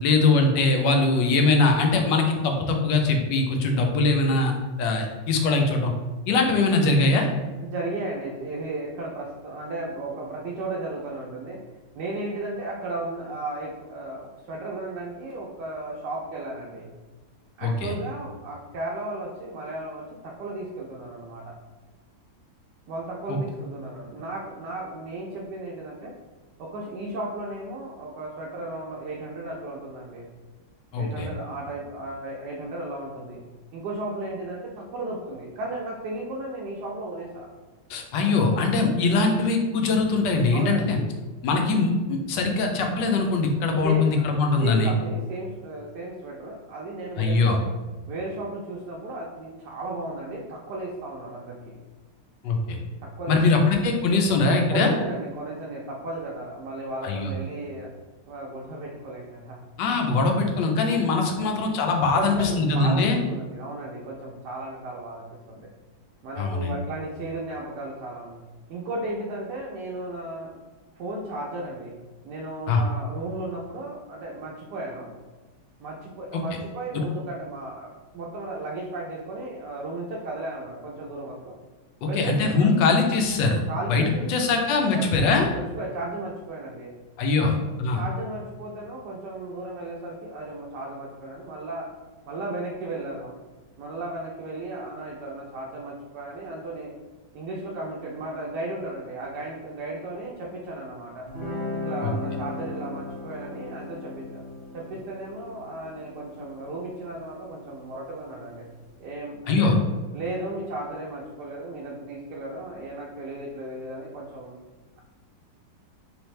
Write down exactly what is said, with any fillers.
లేదు అంటే వాళ్ళు ఏమైనా అంటే మనకి తప్పు తప్పుగా చెప్పి కొంచెం డబ్బులేమైనా ఆహ్, తీసుకోవడానికి చూడడం. ఇలాంటివేమైనా జరిగాయా? జరిగాయండి. ఇది ఇక్కడ ప్రస్తుతం అంటే ఒక ప్రతి చోట జరుగుతున్నట్టుంది. నేనేంటిదంటే అక్కడ ఉన్న ఆహ్, ఎక్ ఆహ్, స్వెటర్ కొనడానికి ఒక షాప్‌కెళ్ళానండి. ఓకే. యాక్చువల్‌గా ఆ కేరళ వాళ్ళొచ్చి, మలయాళం వచ్చి తక్కువలో తీసుకెళ్తున్నారనమాట. వాళ్ళు తక్కువలో ఓకే. తీసుకెళ్తున్నారు. నాకు నాకు నేను చెప్పిందేంటిదంటే, ఒక ష్ ఈ షాప్‌లోనేమో ఒక స్వెటర్ అరౌండ్ ఎనిమిది వందలు అట్లా ఉంటుందండి. ఓకే. ఎనిమిది వందలు ఆ టైప్ ఆహ్, ఎనిమిది వందలు అలా ఉంటుంది. ఇంకో షాప్‌లో ఏంటిదంటే తక్కువలో దొరుకుతుంది. కానీ నాకు తెలియకుండా నేను ఈ షాప్‌లో వదిలేసా. అయ్యో! అంటే ఇలాంటివి ఎక్కువ జరుగుతుంటాయండి. ఏంటంటే అవునండి. మనకి హ్మ్, సరిగ్గా చెప్పలేదనుకోండి ఇక్కడ సేమ్ బాగుంటుంది, ఇక్కడ సేమ్ బాగుంటుందని. కంపెనీ సేమ్ ఆహ్, సేమ్ స్వెటర్. అది నేను వేరే అయ్యో! షాప్ వేరే షాప్‌లో చూసినప్పుడు అది చాలా బాగుందండి. తక్కువలో ఇస్తా ఉన్నారు అందరికి. ఓకే. తక్కువలో మరి మీరు ఇస్తే అప్పటికే కొనేసారా ఇక్కడ? కొనేసానండి. కొనేసాను. ఇగ తప్పదు కదా! మళ్ళీ వాళ్ళతోని అయ్యో! వెళ్లి ఆహ్, గొడవ పెట్టుకోలేం కదా! ఆ! గొడవ పెట్టుకున్నాం. కానీ మనసుకు మాత్రం చాలా బాధ అనిపిస్తుంది కదండీ! బాధనిపిస్తుందండి. అవునండి. కొంచెం చాలా అంటే చాలా బాధ అనిపిస్తుంది. మనకు అవునండి. అట్లాంటి చేదు జ్ఞాపకాలు చాలా. ఇంకోటేంటిదంటే నేను నా ఫోను చార్జర్ అండి. నేను ఆ! నా రూమ్‌లో ఉన్నప్పుడు అంటే మర్చిపోయాను. మర్చిపోయి ఓకే. మర్చిపోయి రు ముందుకంటే మా మొత్తం లగేజ్ ప్యాక్ చేసుకొని ఆహ్, రూమ్ నుంచి కదిలానన్నమాట కొంచెం దూరం వరకు. ఓకే. అంటే వెళ్ళేటప్పుడు రూమ్ ఖాళీ చేసేసారు. ఖాళీ చేసేసి బయటకొచ్చేసాక మర్చిపోయారా? మర్చిపోయా చార్జర్ మర్చిపోయానండి. అయ్యో! ఆ! చార్జర్ మర్చిపోతేను కొంచెం దూరం వెళ్ళేసరికి అరె! చార్జర్ మర్చిపోయాను. మళ్ళా మళ్ళా వెనక్కి వెళ్ళాను. మళ్ళా వెనక్కి వెళ్ళి అన్న ఇట్లా నా చార్జర్ మర్చిపోయానని దాంతోని ఇంగ్లీష్‌లో కమ్యూనికేట్ మా గైడ్ ఉంటాడండి. ఆ గైడ్ గైడ్‌తోని చెప్పించానన్నమాట. ఇట్లా నా ఓకే. చార్జర్ ఇలా మర్చిపోయానని ఆయనతో చెప్పించా. చెప్పిస్తేనేమో ఆహ్, నేను కొంచెం రూమ్ ఇచ్చిన తర్వాత కొంచెం మొరటుగా ఉన్నాడండి. ఏం అయ్యో! లేదు మీ చార్జర్ ఏం మర్చిపోలేదు. మీ దగ్గర తీసుకెళ్లారు. ఏ నాకు తెలియదు ఇట్లా తెలియదని కొంచెం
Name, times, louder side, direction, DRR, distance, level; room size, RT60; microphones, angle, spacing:
voice 1, 0.0-5.9 6.3-7.3 17.6-17.9 23.3-23.4 30.9-31.3 37.9-41.0 41.4-44.9 47.2-47.6 52.4-52.8 53.3-54.9 57.0-57.3 59.8-63.2 66.4-66.7 72.7-72.8 76.9-77.0 82.0-83.6 83.9-85.5 87.2-87.5 87.8-88.0 109.5-109.8, left 3 dB, 85° left, 3 dB, 1.3 m, -22 dB
voice 2, 7.6-11.6 11.9-16.9 17.6-21.5 22.9-26.1 26.6-30.2 30.9-33.4 33.7-37.5 38.8-39.3 40.5-41.0 43.8-44.2 44.6-47.7 48.1-51.7 53.0-53.7 54.7-57.9 58.3-59.6 61.3-61.5 62.2-65.7 66.2-68.4 68.7-70.5 70.9-71.9 72.2-75.1 75.8-81.5 82.0-82.7 83.7-84.5 84.9-85.1 85.5-86.9 87.4-87.5 87.9-91.9 92.3-93.3 93.8-96.9 97.3-101.3 101.7-104.2 104.7-108.6 109.0-109.8 110.1-114.5, right 2 dB, 75° right, -3 dB, 1.2 m, -35 dB
Guitar, 101.3-108.4, left 2 dB, 15° left, 0.7 m, -37 dB
3.4 x 3.2 x 3.1 m, 1.2 s
omnidirectional pair, 1.9 m